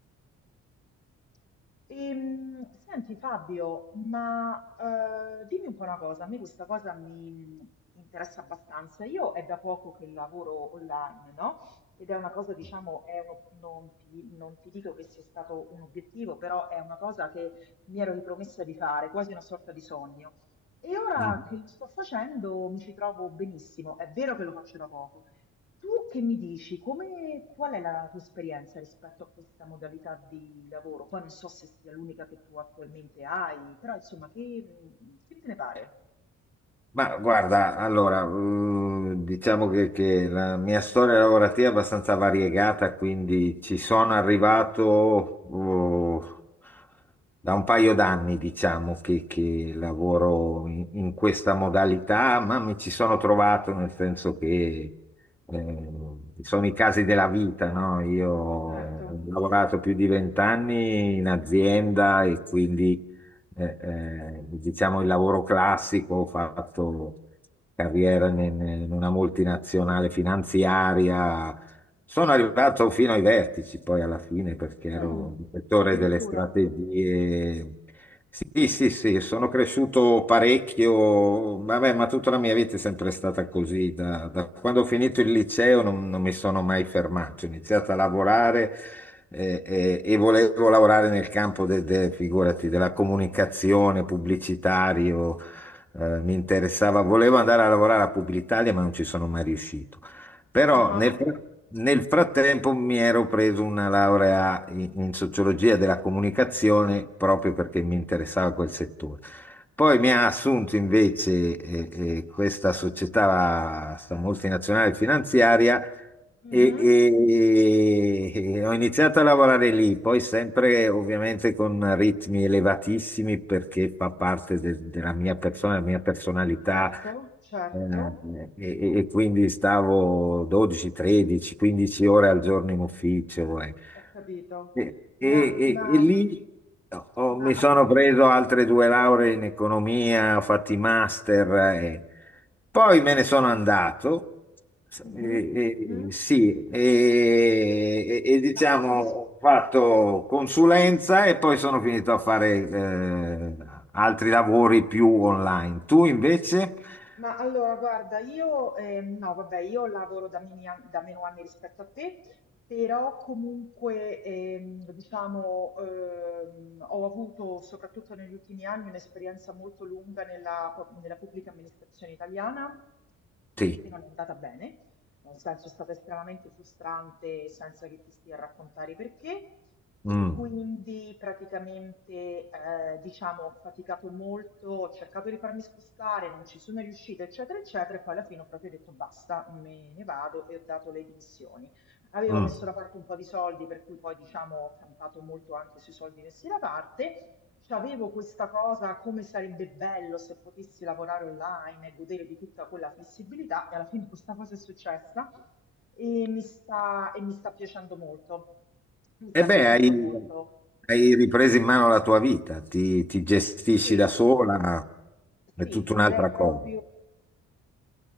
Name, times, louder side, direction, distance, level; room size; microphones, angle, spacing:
voice 1, 1.9-7.7 8.0-17.6 17.9-20.3 20.8-25.1 25.8-29.3 29.6-35.9 58.7-59.3 74.9-75.4 75.8-76.6 100.7-101.2 116.4-117.0 126.7-128.2 133.9-134.7 135.2-136.2 137.3-137.7 145.0-146.2 148.5-149.1 157.2-162.4 162.7-172.8 173.9-174.8 175.2-178.0 178.3-179.5 180.1-185.7 186.0-197.3 197.7-205.4 206.0-208.4 209.2-210.5 213.8-214.1 215.6-216.8, left 6 dB, 35° left, 1.1 m, -35 dB
voice 2, 36.9-46.3 47.4-54.9 55.5-63.0 63.6-67.1 67.8-71.6 72.1-75.3 75.7-77.7 78.3-101.3 101.7-115.9 116.5-126.9 127.7-133.7 134.8-134.9 135.2-136.4 136.9-142.0 142.7-144.2 144.9-157.0 173.6-173.8 180.0-180.4 192.3-192.5 209.3-210.3 210.9-214.8 215.6-216.5, left 1 dB, 5° left, 1.4 m, -23 dB
28.5 x 27.0 x 7.4 m
cardioid pair, 90°, 30 cm